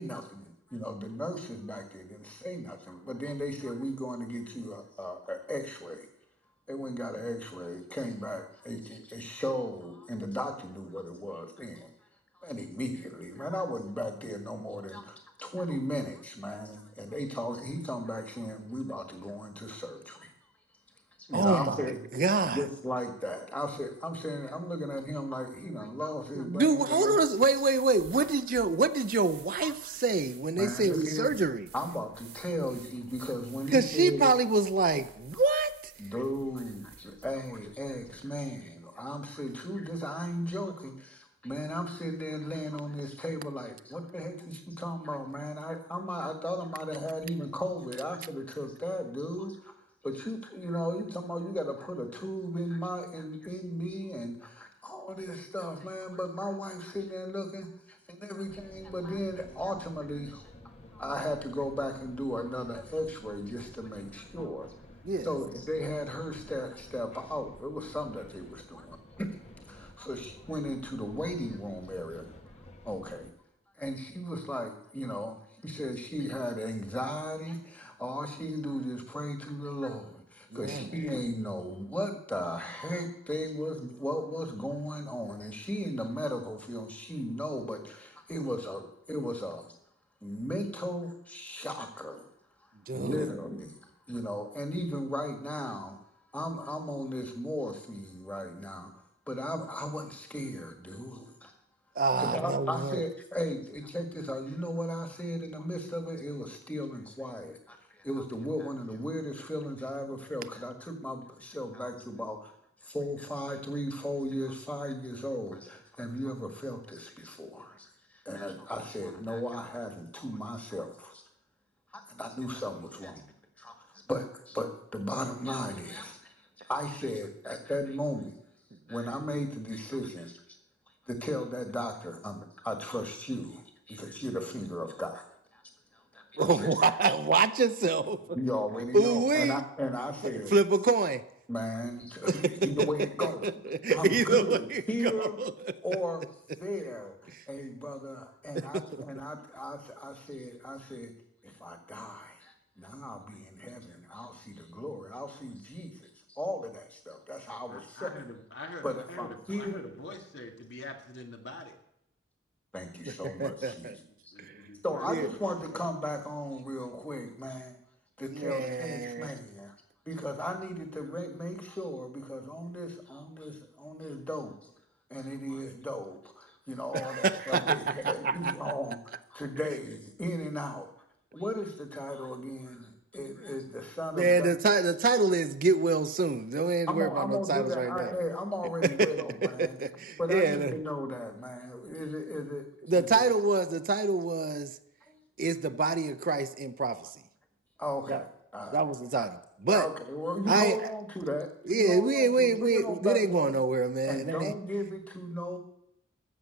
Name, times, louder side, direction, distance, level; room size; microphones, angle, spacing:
voice 1, 0.0-6.1 6.7-11.9 12.4-20.3 21.3-21.9 22.4-27.1 29.6-29.7 30.6-31.3 31.7-34.3 36.0-49.7 50.0-60.5 60.9-64.7 65.2-72.3 72.8-73.3 73.8-89.7 90.2-92.3 92.9-96.0 96.3-98.9 99.3-101.5 102.2-112.5 112.8-117.9 118.2-121.2 121.9-123.3 123.6-128.4 128.9-130.4 131.1-135.6 136.1-136.7 138.3-140.5 141.5-143.5 143.9-145.4 145.8-146.3 146.6-151.1 151.4-158.1 158.8-159.8 162.7-163.9 164.2-164.3 164.8-167.8 168.2-169.7 170.1-174.7 175.1-179.0 179.3-180.9 181.3-184.5 186.9-189.8 190.2-193.2 195.1-195.2 197.8-198.3 198.5-198.8 199.1-199.3 199.7-203.5 204.0-205.6, equal, 10° left, 1.7 m, -36 dB
voice 2, 21.3-22.6 26.3-31.7 33.7-35.9 65.0-65.3 80.5-80.9 92.9-93.3 102.0-103.0 136.4-138.4 138.9-139.6 140.5-141.2 142.2-142.5 142.8-142.9 143.2-145.7 147.3-147.4 148.5-149.0 163.1-164.0 164.4-164.6 165.0-165.3 168.3-169.3 176.9-178.7 184.1-188.1 188.8-189.1 189.4-190.7 192.9-194.7 195.4-197.2 198.1-198.2 198.7-199.9 200.5-200.8 201.7-204.5, right 3 dB, 45° right, 0.5 m, -27 dB
sound 1, 27.0-38.2, right 7 dB, 65° right, 2.0 m, -53 dB
sound 2, 58.5-73.3, left 1 dB, 35° left, 1.1 m, -52 dB
voice 3, 157.5-161.8 164.3-165.9, left 2 dB, 70° left, 2.0 m, -45 dB
13.5 x 7.6 x 7.9 m
head